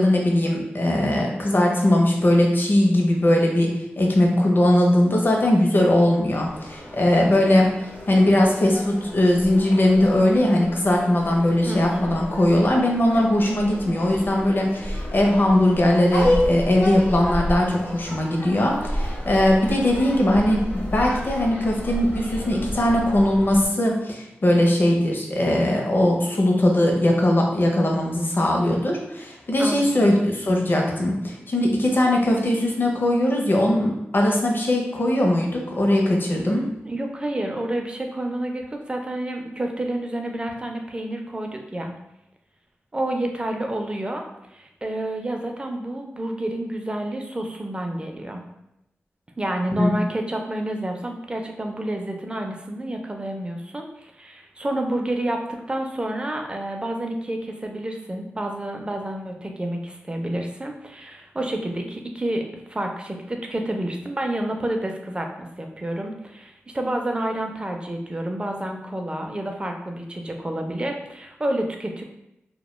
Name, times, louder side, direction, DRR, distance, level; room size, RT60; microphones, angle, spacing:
voice 1, 0.0-3.7 4.0-7.7 8.1-36.7 49.8-49.9, left 1 dB, 55° left, 0 dB, 0.6 m, -20 dB
sound 1, 6.3-23.7, left 1 dB, 80° left, 0.9 m, -31 dB
voice 2, 11.6-12.2 29.6-30.1 36.8-41.9 42.9-44.3 44.5-48.4 49.4-72.0, right 1 dB, 25° right, 3 dB, 0.4 m, -29 dB
2.2 x 2.2 x 3.0 m, 0.86 s
wide cardioid pair, 70°, 4 cm